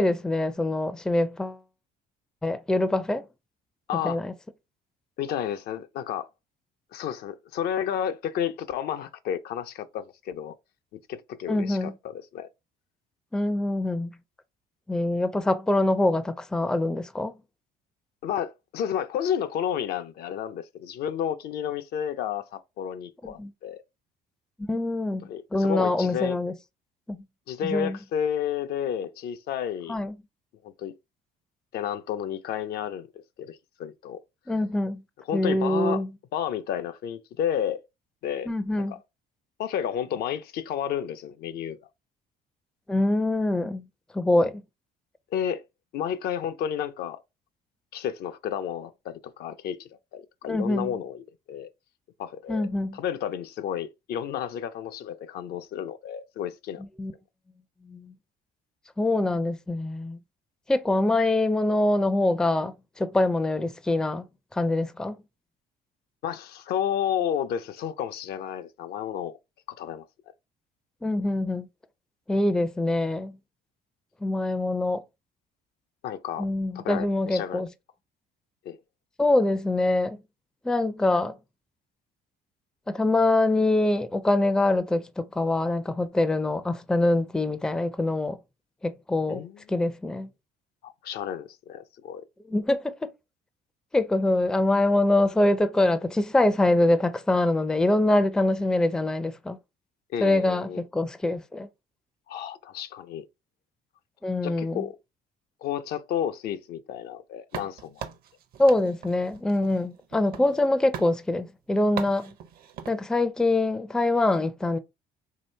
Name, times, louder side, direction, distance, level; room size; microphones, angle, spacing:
voice 1, 0.0-1.6 2.4-3.2 4.0-4.3 11.5-11.9 13.3-14.1 14.9-17.3 23.4-23.5 24.7-25.2 25.5-26.5 27.1-27.2 27.6-28.0 29.9-30.1 34.5-35.0 35.3-36.1 38.5-39.0 42.9-43.8 44.1-44.5 50.5-50.9 52.5-53.0 57.0-57.1 57.9-58.1 59.0-60.2 60.7-64.2 64.5-65.1 71.0-71.7 72.3-73.4 74.2-75.0 76.4-77.7 79.2-80.2 80.6-81.3 82.9-88.4 88.8-89.4 89.7-90.3 92.5-93.1 93.9-99.6 100.2-101.7 104.2-104.8 108.6-112.3 112.9-114.8, left 2 dB, 5° left, 0.4 m, -24 dB
voice 2, 3.9-4.2 5.2-6.3 6.9-10.5 10.9-12.5 18.2-23.8 25.2-26.4 27.5-30.0 30.6-30.9 31.7-34.2 35.3-36.0 36.3-37.8 38.2-38.5 38.9-39.0 39.6-41.8 45.3-45.6 45.9-47.2 47.9-51.7 52.2-56.8 66.2-69.4 69.8-70.0 76.0-76.5 76.7-77.6 78.6-78.8 89.3-89.7 90.8-92.2 100.1-100.8 102.3-103.2 104.4-105.0 105.6-108.1, left 9 dB, 70° left, 0.5 m, -31 dB
sound 1, 107.5-110.7 110.9-111.1 112.0-113.0, right 8 dB, 60° right, 0.7 m, -40 dB
3.1 x 2.8 x 4.3 m
cardioid pair, 110°, 17 cm